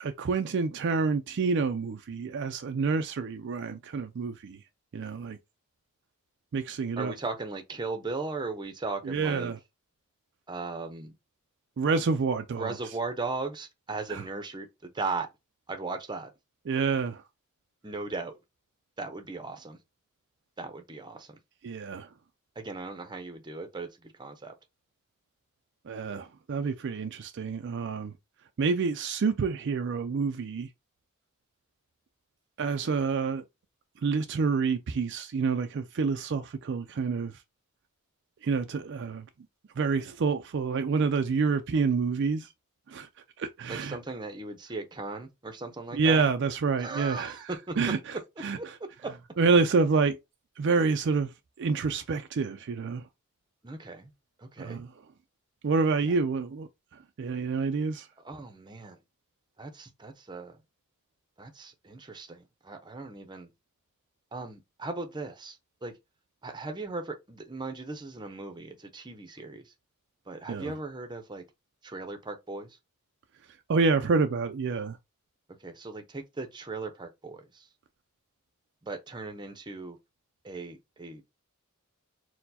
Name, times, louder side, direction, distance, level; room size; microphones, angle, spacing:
voice 1, 0.0-4.6 4.9-5.4 6.5-7.1 9.1-9.6 11.8-12.7 14.1-14.2 16.7-17.2 21.6-22.1 25.9-28.1 28.6-30.7 32.6-33.4 34.0-37.3 38.4-39.2 39.8-42.5 42.9-43.1 43.4-44.0 45.9-47.3 47.8-48.0 48.4-48.6 49.4-50.2 50.6-51.3 51.6-53.0 54.6-54.9 55.6-56.7 57.2-58.1 70.5-70.7 73.7-75.0, right 4 dB, 55° right, 0.4 m, -27 dB
voice 2, 7.0-9.5 10.5-11.1 12.6-14.7 14.9-15.3 15.7-16.3 17.8-18.4 19.0-19.8 20.6-21.4 22.6-24.5 43.7-46.3 46.8-47.8 48.6-49.1 53.6-54.1 54.4-54.8 56.0-56.1 58.2-59.0 59.6-60.6 61.4-63.5 64.3-65.9 66.4-69.7 70.3-71.4 71.8-72.8 75.6-77.7 78.8-80.0 80.4-81.2, right 3 dB, 20° right, 0.7 m, -37 dB
4.4 x 2.1 x 4.1 m
head